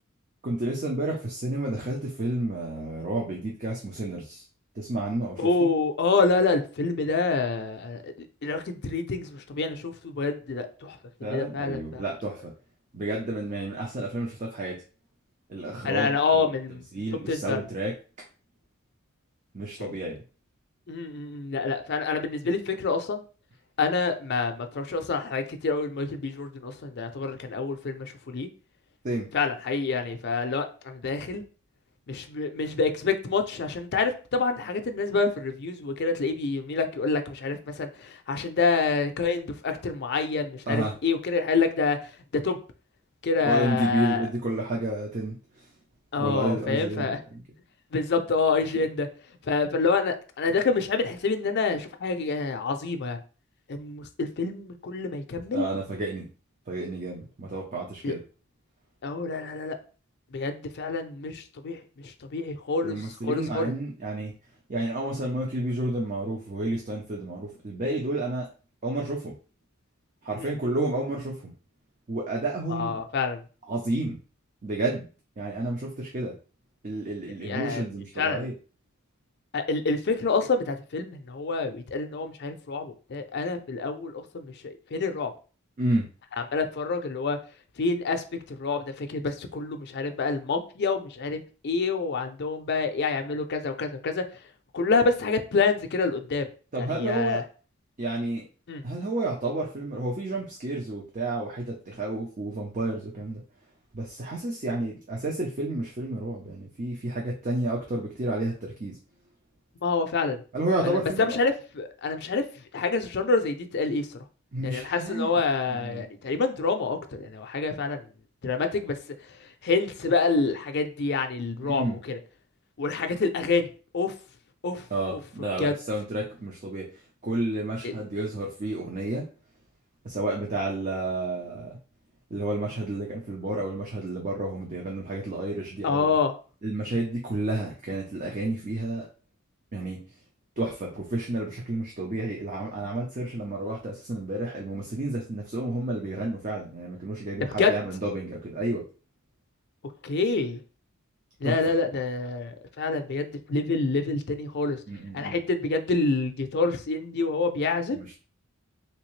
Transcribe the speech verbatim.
كنت لسه امبارح في السينما دخلت فيلم آه، رعب جديد كده اسمه سينرز. تسمع عنه او شفته؟ اوه اه لا لا الفيلم ده واخد ريتنجز مش طبيعي. انا شفته بجد، لا تحفه الفيلم ده فعلا فعلا ايوه، لا فعلا. تحفه. بجد من يعني من احسن الافلام اللي شفتها في حياتي. انا الاخراج انا اه من والتمثيل توب عشرة والساوند فعلا. تراك مش طبيعي. م- م- لا لا فعلا، انا بالنسبه لي الفكره اصلا، انا ما ما اتفرجش اصلا على حاجات كتير قوي مايكل بي جوردن. اصلا ده يعتبر كان اول فيلم اشوفه ليه سيم. فعلا حقيقي يعني. فلا انا داخل مش ب... مش باكسبكت ماتش، عشان انت عارف طبعا حاجات الناس بقى في الريفيوز وكده تلاقيه بيميلك يقول لك مش عارف مثلا عشان ده كايند اوف اكتر معين مش عارف اها. ايه وكده، يقول لك ده ده توب كده. واي ام دي بي بيدي كل حاجه عشرة. ولا اه اي اي فاهم. جي ف ان يمكن. بالظبط اه اي جي ان ده. ف... فاللي هو انا انا داخل مش عامل حسابي ان انا اشوف حاجه عظيمه يعني. المس- الفيلم كل ما يكمل. آه، انا فاجئني فاجئني جامد، ما توقعتش كده. اه لا لا لا لا بجد فعلا مش طبيعي، مش طبيعي خالص والممثلين خالص خالص. معاهم يعني يعني اه مثلا مايكل بي جوردن معروف وهيلي ستاينفيلد معروف، الباقي دول انا اول مره اشوفهم. حرفيا كلهم اول مره اشوفهم، وادائهم اه فعلا. عظيم بجد. يعني انا ما شفتش كده. الايموشنز يعني مش فعلا طبيعيه. ال- الفكرة أصلا بتاعت الفيلم إن هو بيتقال إن هو مش عارف رعب وبتاع. أنا في الأول أصلا مش شايف فين الرعب. امم. أنا عمال أتفرج اللي هو فين أسبكت الرعب ده، فاكر بس كله مش عارف بقى المافيا ومش عارف إيه وعندهم بقى إيه هيعملوا كذا وكذا وكذا. كلها بس حاجات بلانز كده لقدام طب هل يعني آه، هو يعني مم. هل هو يعتبر فيلم؟ هو فيه جامب سكيرز وبتاع وحتت تخوف وفامبايرز والكلام ده، بس حاسس يعني اساس الفيلم مش فيلم رعب، يعني في في حاجات تانية اكتر بكتير عليها التركيز. ما هو فعلا. هل هو أنا يعتبر بس فيلم أنا مش رعب؟ عارف. أنا مش عارف حاجة جنرا زي دي تقال إيه الصراحة. يعني أنا مش حاسس إن هو عارف يعني. تقريبا دراما أكتر، يعني هو حاجة فعلا دراماتيك بس. هيلث بقى الحاجات دي يعني الرعب امم. وكده. والحاجات الاغاني اوف اوف اه اوف لا لا، بجد. الساوند تراك مش طبيعي. كل مشهد يظهر فيه اغنيه، سواء بتاع ال- اللي هو المشهد اللي كان في البار او المشهد اللي بره وهم بيغنوا الحاجات الايرش دي، او اه المشاهد دي كلها كانت الاغاني فيها يعني تحفه بروفيشنال بشكل مش طبيعي. العم... انا عملت سيرش لما روحت اساسا امبارح، الممثلين ذات نفسهم هم اللي بيغنوا فعلا، يعني ما كانوش ده جايبين حد بجد. يعمل دابنج او كده. ايوه. اوكي. لا لا تحفه. لا ده فعلا بجد في ليفل ليفل تاني خالص. م- م- انا م. حته بجد الجيتار سين دي وهو بيعزف. مش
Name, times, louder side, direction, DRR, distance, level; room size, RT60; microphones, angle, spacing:
voice 1, 0.4-4.4 4.8-5.7 11.2-12.5 12.9-14.7 15.5-16.5 16.9-17.9 19.5-20.2 29.0-29.3 40.7-40.9 43.5-45.3 46.2-47.4 55.5-56.3 56.7-58.2 62.8-64.3 64.7-68.5 68.8-69.3 70.2-71.5 72.1-73.0 73.7-74.2 74.6-75.1 75.4-76.3 76.8-78.5 85.8-86.0 96.7-97.4 98.0-98.4 98.8-103.4 103.9-109.0 110.5-111.4 114.5-115.4 115.7-116.0 121.6-122.0 124.9-126.8 127.2-129.2 130.0-131.8 132.3-136.1 136.6-139.1 139.7-140.0 140.6-148.8 151.4-151.6 154.9-155.4 157.9-158.2, right 2 dB, 40° right, -1 dB, 0.7 m, -30 dB
voice 2, 5.4-12.0 15.8-16.8 17.3-17.6 19.8-19.9 20.9-23.2 23.8-28.5 29.3-31.4 32.1-42.0 42.3-42.6 43.2-44.3 46.1-47.2 47.9-49.1 49.4-53.2 53.7-55.7 58.0-58.1 59.0-59.8 60.3-63.7 70.4-70.5 72.7-73.4 77.4-77.8 78.2-78.5 79.5-85.3 86.5-87.4 87.8-94.2 94.7-96.5 96.8-97.4 98.7-98.8 109.8-110.4 110.8-112.4 112.7-114.2 114.6-118.0 118.4-119.0 119.6-122.2 122.8-123.7 123.9-124.1 124.6-124.8 125.1-125.2 125.6-125.7 127.8-127.9 135.8-136.3 147.6-147.7 150.0-150.6 151.4-154.8 155.1-158.0, left 4 dB, 50° left, 7 dB, 0.5 m, -27 dB
3.5 x 2.8 x 3.1 m, 0.36 s
head